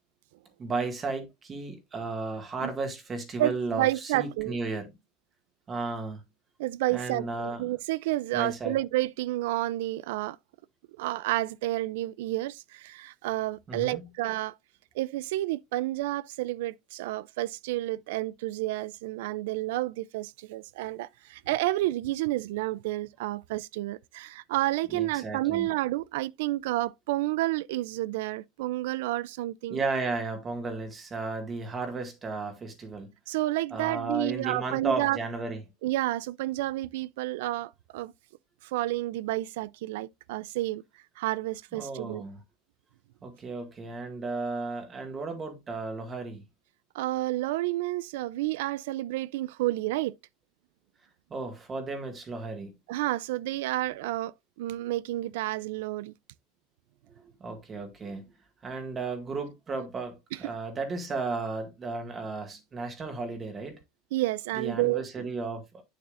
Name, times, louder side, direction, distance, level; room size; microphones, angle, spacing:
voice 1, 0.6-4.9 5.7-6.3 6.9-7.6 8.3-8.8 13.7-14.0 24.9-25.7 29.7-33.1 33.7-35.6 41.7-42.4 43.2-46.4 51.3-52.7 57.1-58.3 58.6-63.8 64.6-65.8, right 3 dB, 20° right, 1.8 m, -34 dB
voice 2, 3.4-4.6 6.6-10.4 11.0-14.5 15.0-29.8 33.3-35.2 35.8-38.1 38.6-40.8 41.2-42.2 46.9-50.2 52.9-56.1 60.3-60.5 64.1-65.3, right 16 dB, 80° right, 0.4 m, -30 dB
8.8 x 6.7 x 2.5 m
supercardioid pair, 155°, 0 cm